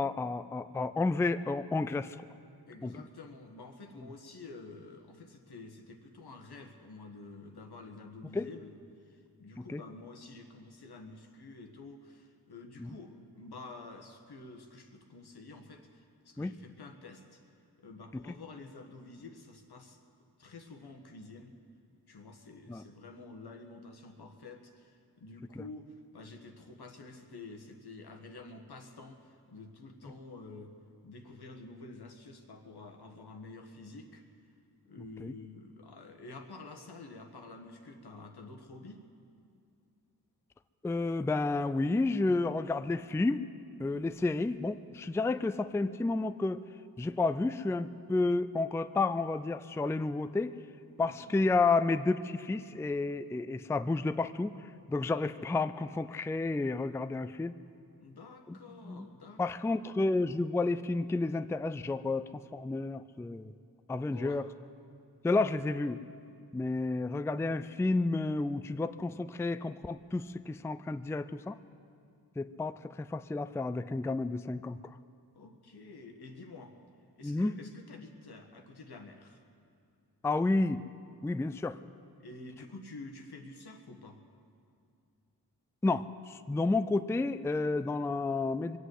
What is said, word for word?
à, à, à enlever en, en Grèce, quoi. Exactement. Bah, en fait, moi aussi, euh, en fait, c'était, c'était plutôt un rêve pour moi de, d'avoir les abdos Ok, pliés. Du coup, ok. bah, moi aussi, j'ai commencé la muscu et tout. Euh, du Mhm. coup, bah, ce que, ce que je peux te conseiller, en fait, parce que j'ai Oui, fait plein de tests, euh, bah, pour ok. avoir les abdos visibles, ça se passe très souvent en cuisine. Tu vois, c'est, Ouais, c'est vraiment l'alimentation parfaite. Du c'est clair. coup, bah, j'étais trop passionné, c'était, c'était à vrai dire mon passe-temps de tout le Ok, temps euh, découvrir de nouvelles astuces par rapport à avoir un meilleur physique. ok. Euh, et à part la salle et à part la muscu, t'as, t'as d'autres hobbies? Euh, ben oui, je regarde les films, euh, les séries. Bon, je dirais que ça fait un petit moment que j'ai pas vu. Je suis un peu en retard, on va dire, sur les nouveautés, parce qu'il y a mes deux petits-fils et, et- et ça bouge de partout. Donc, j'arrive pas à me concentrer et regarder un film. D'accord, Par contre, d'accord. euh, je vois les films qui les intéressent, genre euh, Transformers, euh, Avengers. Ouais. Ceux-là, je les ai vus. Mais regarder un film euh, où tu dois te concentrer et comprendre tout ce qu'ils sont en train de dire et tout ça, c'est pas très très facile à faire avec un gamin de cinq ans, quoi. Ok. Et dis-moi, est-ce que Mhm. est-ce que tu habites à côté de la mer? Ah oui, oui, bien sûr. Et du coup, tu, tu fais du surf ou pas? Non, dans mon côté, euh, dans la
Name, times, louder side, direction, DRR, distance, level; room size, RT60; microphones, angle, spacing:
voice 1, 0.0-2.2 2.8-3.0 8.3-8.5 9.7-9.8 12.8-12.9 16.4-16.5 22.7-22.8 25.6-25.7 35.2-35.3 40.8-43.5 43.8-46.6 47.0-50.5 51.0-54.6 54.9-57.5 58.5-59.1 59.4-63.5 63.9-64.5 65.2-66.0 66.5-71.6 72.4-74.8 77.2-77.6 80.2-80.8 81.2-81.8 85.8-88.8, left 3 dB, 5° left, 12 dB, 0.4 m, -31 dB
voice 2, 2.7-8.7 9.0-17.4 17.8-20.0 20.4-21.5 22.1-30.7 31.0-34.2 34.8-39.0 51.0-51.3 58.0-59.8 64.1-64.4 75.3-76.7 77.2-79.4 82.2-84.2, left 3 dB, 80° left, 4 dB, 1.4 m, -49 dB
22.0 x 8.1 x 8.0 m, 2.4 s
cardioid pair, 55°, 39 cm